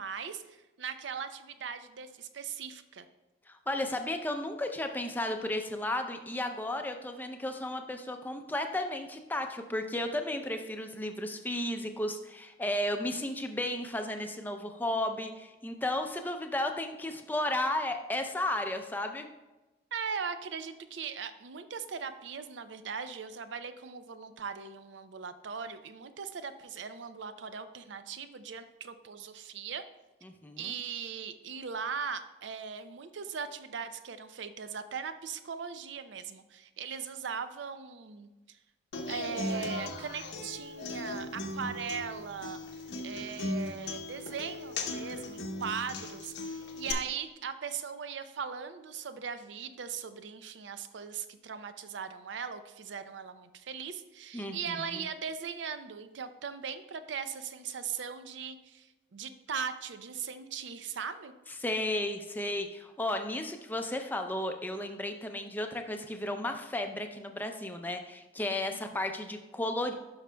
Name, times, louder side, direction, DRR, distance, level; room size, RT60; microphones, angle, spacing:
voice 1, 0.0-3.1 19.9-29.8 30.6-38.6 39.1-42.6 43.0-61.3 68.7-69.0, right 6 dB, 80° right, 11 dB, 0.5 m, -39 dB
voice 2, 3.5-19.3 30.2-30.7 54.3-55.1 61.6-69.9, left 1 dB, 10° left, 5 dB, 0.5 m, -34 dB
Human voice / Acoustic guitar, 38.9-46.9, left 2 dB, 80° left, 0.9 m, -38 dB
11.0 x 5.6 x 2.2 m, 1.1 s
head